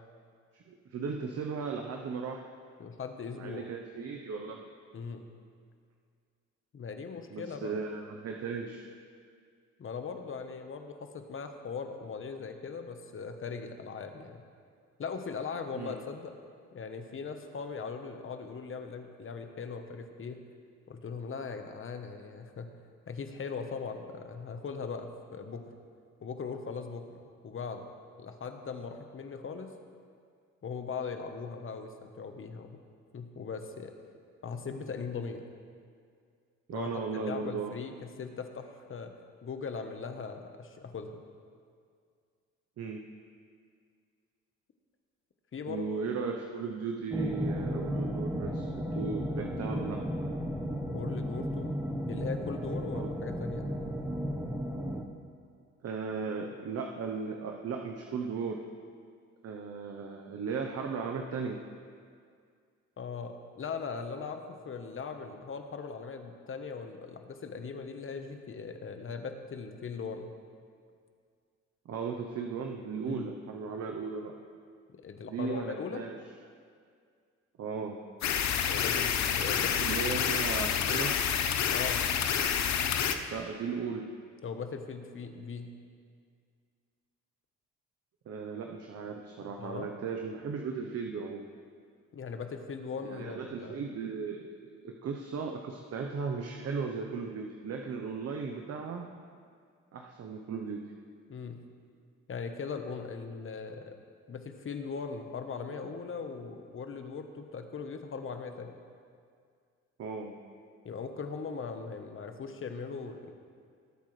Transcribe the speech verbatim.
فضلت اسيبها لحد ما راح، لحد مع ان اسبوع. كانت في ايدي والله. مم. ما دي مشكلة بس بقى. آه، ما لحقتهاش. ما انا برضو يعني برضو حصلت معايا حوار مواضيع زي كده، بس خارج الالعاب يعني. لا، وفي الالعاب والله امم. تصدق. يعني في ناس صحابي قعدوا لي قعدوا يقولوا لي اللعبه اللعبه دي حلوه ومش عارف ايه. قلت لهم لا يا جدعان يعني اكيد حلوه طبعا. هاخدها بقى في بكره، وبكره اقول خلاص بكره وبعده، لحد اما راحت مني خالص. وهم بعض يلعبوها بقى ويستمتعوا بيها و... وبس يعني. حسيت بتأنيب ضمير لما انا خدت والله اللعبة الموضوع. الفري، كسلت افتح جوجل اعمل لها أش- اخدها. امم. في برضه. وايه رايك في كول اوف ديوتي وورز اتنين، لعبتها ولا لا؟ وورلد وور تو، اللي هي كولد وور ولا حاجة تانية؟ آه لا ال... آه لا مش كولد وور. آه اللي هي الحرب العالميه الثانيه. اه لا، انا اللي انا عارفه في اللعب اللي هو الحرب العالمية التانية والاحداث القديمة دي، اللي هي جي تي اللي هي باتل فيلد واحد. اه باتل فيلد واحد الاولى، الحرب العالميه الاولى بقى. دي الحرب دي ما العالمية الاولى. لعبتهاش. اه اللي هي فيها اسلحه. اه. لا دي الاولى. لو باتل فيلد في في آه لا مش عارف الصراحه، ما اه. لعبتهاش، ما بحبش باتل فيلد عموما. يعني باتل فيلد واحد من يعني باتل ال فيلد القصة القصة بتاعتها مش حلوة زي كول اوف ديوتي، لكن الأونلاين بتاعها أحسن من كول اوف ديوتي. مم. يعني كده ال باتل فيلد واحد حرب عالمية أولى، وورلد وور تو بتاعت كول أوف ديوتي حرب عالمية تانية. اه. يبقى ممكن هما ما ما ما عرفوش يعملوا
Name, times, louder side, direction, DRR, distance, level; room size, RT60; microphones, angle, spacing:
voice 1, 0.5-2.5 3.3-4.6 7.3-8.8 15.7-16.0 36.7-37.7 42.8-43.1 45.7-50.0 52.9-53.1 55.8-58.6 59.4-61.6 71.8-74.4 75.3-76.2 77.6-78.0 79.6-81.2 83.3-84.1 88.3-91.5 93.0-99.1 99.9-100.8 110.0-110.4, right 5 dB, 55° right, 2 dB, 0.9 m, -36 dB
voice 2, 2.8-3.6 4.9-5.3 6.7-7.7 9.8-14.4 15.0-16.3 16.7-20.4 20.9-22.7 23.1-25.6 26.2-27.0 27.4-29.7 30.6-32.8 33.1-33.9 34.4-35.4 36.7-36.9 37.2-37.9 38.2-39.1 39.4-41.2 45.5-46.0 50.9-53.7 63.0-70.3 73.1-73.3 75.0-76.0 78.7-80.3 81.7-82.0 84.4-85.7 89.4-89.9 92.1-93.9 101.3-101.6 102.3-103.9 104.3-108.8 110.8-113.3, left 5 dB, 45° left, 6 dB, 1.1 m, -39 dB
sound 1, 47.1-55.0, equal, 5° right, 1.0 m, -34 dB
sound 2, 78.2-83.2, left 8 dB, 65° left, 0.8 m, -28 dB
19.0 x 8.4 x 3.3 m, 2.2 s
cardioid pair, 90°, 30 cm